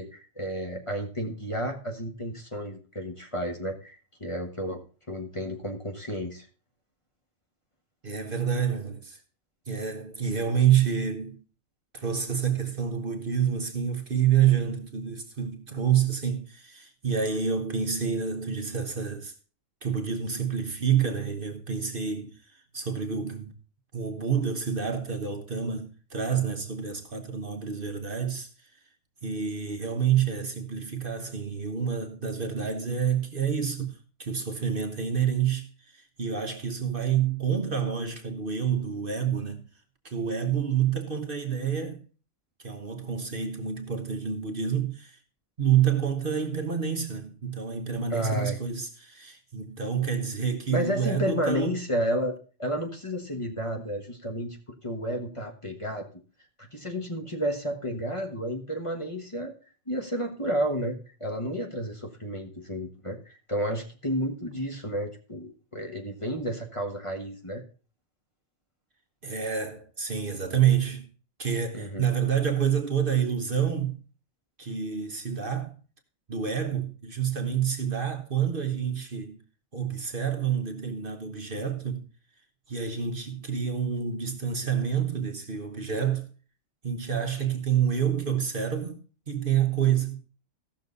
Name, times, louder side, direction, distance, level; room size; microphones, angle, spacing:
voice 1, 0.0-6.5 48.1-48.6 50.7-56.1 56.6-59.5 59.9-67.6 71.7-72.1, equal, 25° left, 1.5 m, -31 dB
voice 2, 8.0-9.2 9.7-11.4 11.9-19.3 19.8-22.3 22.7-23.6 23.9-28.5 29.2-35.7 35.9-39.7 40.0-42.0 42.6-45.2 45.6-51.8 69.2-71.1 71.4-74.0 74.6-75.8 76.3-79.4 79.7-82.1 82.7-86.3 86.8-89.0 89.3-90.2, right 8 dB, 45° right, 1.3 m, -28 dB
16.0 x 6.5 x 4.0 m
omnidirectional pair, 1.3 m